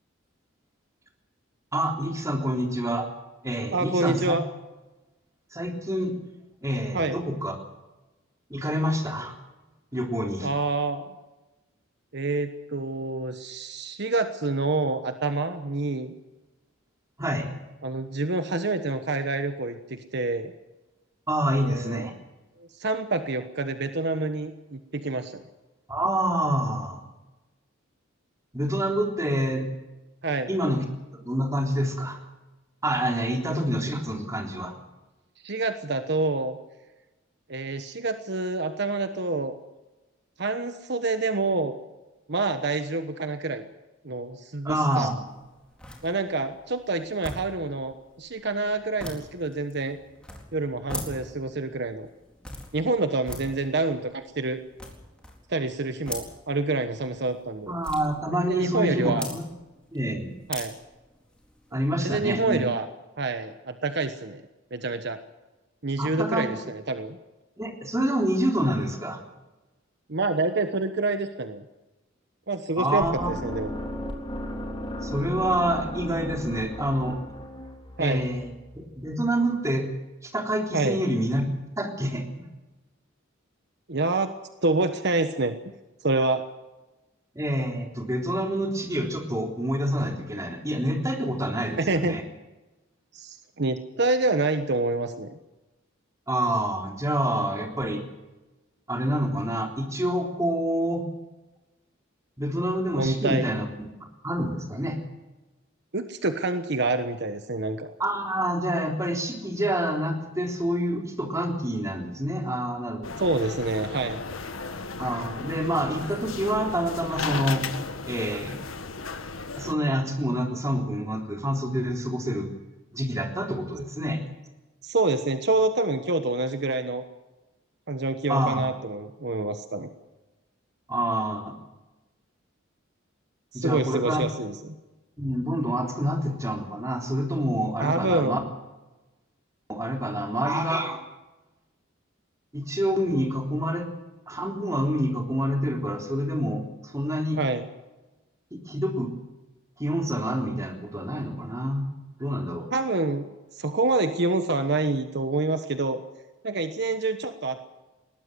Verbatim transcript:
あ、リキさん、こんにちは。えー、あ、リキさん、こんにちさい、は。最近、えーどはい。こか行かれました？旅行に。ああ、えーっと、しがつの頭に、はい。あの、自分初めての海外旅行行ってきて、ああ、いいですあの、ね。さんぱくよっかでベトナムに行ってきましたね。ああ、ベトナムって、はい。今の季節はどんな感じですか？ああ、行った時のしがつの感じは。しがつだと、えーしがつ頭だと、半袖でも、まあ大丈夫かなくらいの涼しさ。あまあなんか、ちょっと一枚羽織るもの欲しいかなくらいなんですけど、全然夜も半袖で過ごせるくらいの。日本だとあの全然ダウンとか着てる、着たりする日もあるくらいの寒さだったんで、あ、ああ、たまに全然日本よりそういう日も、は、ええ、はい。ありました全然日本よりね。は、はい、あったかいっすね。めちゃめちゃ。あ20度くらったかいでしたね、多分。い。ね、それでもにじゅうどなんですか？まあ大体それくらいでしたね。まあ過ごしやすかったですね、であも。あ、それは意外ですね。あの、はい。えー、ベトナムって北回帰線よりはい。南だっけ？いやー、ちょっと覚えてないですね。それは。えーと、ベトナムの地理をちょっと思い出さないといけないな。いや、熱帯ってことはないですよね。熱帯ではないと思いますね。ああ、じゃあ、やっぱり、あれなのかな。一応、こう、ベトナムでも四温帯。季みたいなのがあるんですかね。雨季と寒季があるみたいですね、なんか。ああ、じゃあ、やっぱり四季じゃなくて、そういう雨季と乾季なんですね。ああ、なるほど。そうですね、はい。あーで、まあ、行った時は、たまたまその、えーそんなに暑くもなく寒くもなく、半袖で過ごせる時期だったってことですね。そうですね、ちょうど多分今日と同じぐらいの感じの気温かなとあ思いますかね。あ、ああ、じゃあ、すごい過ごしやこれから、すいですね。うん、どんどん暑くなってっちゃうのかな。それとも、あれかな、多分、ま、あれかな、周りが、一応海に囲まれ、半分は海に囲まれてるから、それでも、そんなにはい。ひひどく気温差があるみたいなことはないのかな。どうなんだろ多分、そこまで気温差はないと思いますけど、なんか一年中ちょっとあ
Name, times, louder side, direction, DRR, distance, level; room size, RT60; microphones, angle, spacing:
voice 1, 1.7-3.1 3.4-4.2 5.5-6.1 6.6-7.5 8.5-9.3 9.9-10.5 17.2-17.5 21.3-22.1 25.9-27.0 28.5-29.7 30.5-30.8 31.2-32.2 32.8-34.7 44.6-45.2 57.7-59.4 59.9-60.3 61.7-62.7 66.0-66.5 67.6-69.2 72.8-73.3 75.0-77.2 78.0-79.9 80.2-81.4 81.8-82.4 87.4-92.2 96.3-98.1 98.9-101.0 102.4-103.9 104.2-105.0 108.0-113.2 115.0-117.7 118.1-118.7 119.6-122.5 122.9-124.2 128.3-128.6 130.9-131.5 133.5-134.3 135.2-138.4 139.7-141.0 142.5-143.9 144.3-147.4 148.5-149.1 149.8-151.9 152.2-152.7, equal, 15° right, 2 dB, 3.6 m, -27 dB
voice 2, 3.7-4.4 6.9-7.2 10.4-11.1 12.1-16.1 17.8-20.5 21.5-22.1 22.8-25.4 30.2-30.5 35.4-36.6 37.5-39.6 40.4-41.8 42.3-43.6 44.0-45.1 46.0-50.0 50.5-52.1 52.7-54.6 55.5-57.7 58.5-59.3 60.5-60.8 62.0-62.9 63.2-64.4 64.7-65.2 65.8-67.2 70.1-71.6 72.5-73.7 78.0-78.3 80.7-81.0 83.9-84.3 84.6-85.6 86.0-86.4 91.8-92.2 93.1-95.4 103.0-103.5 105.9-107.9 113.2-114.2 124.8-127.0 127.9-129.9 133.5-134.7 137.8-138.4 147.4-147.7 152.7-156.0 156.4-157.6, right 3 dB, 55° right, 8 dB, 1.2 m, -27 dB
sound 1, 45.3-61.8, left 1 dB, 5° left, 4.2 m, -43 dB
sound 2, 73.0-79.1, equal, 25° left, 3.4 m, -36 dB
sound 3, 113.0-119.7, left 4 dB, 85° left, 1.7 m, -35 dB
21.0 x 18.0 x 7.9 m, 1.1 s
head